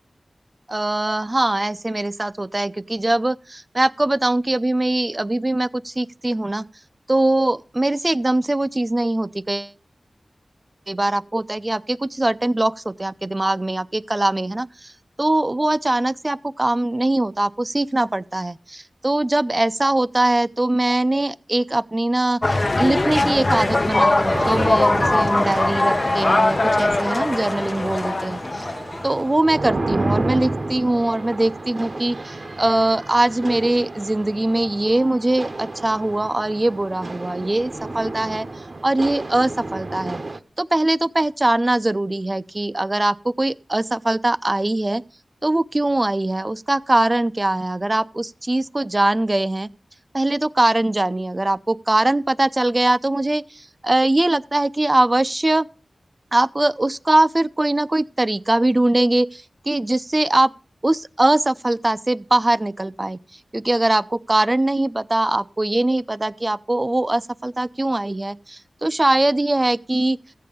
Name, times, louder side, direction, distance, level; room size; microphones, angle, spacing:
voice 1, 0.7-6.6 7.1-9.7 10.9-14.9 15.2-28.7 29.0-38.5 38.8-40.2 40.6-45.0 45.4-49.7 50.1-55.7 56.3-60.5 60.8-63.2 63.5-70.2, right 2 dB, 35° right, 0.5 m, -21 dB
sound 1, 22.4-29.3, left 2 dB, 45° left, 0.7 m, -21 dB
sound 2, 24.3-40.4, right 2 dB, 55° right, 0.9 m, -31 dB
14.5 x 8.6 x 5.1 m
cardioid pair, 40°, 0 cm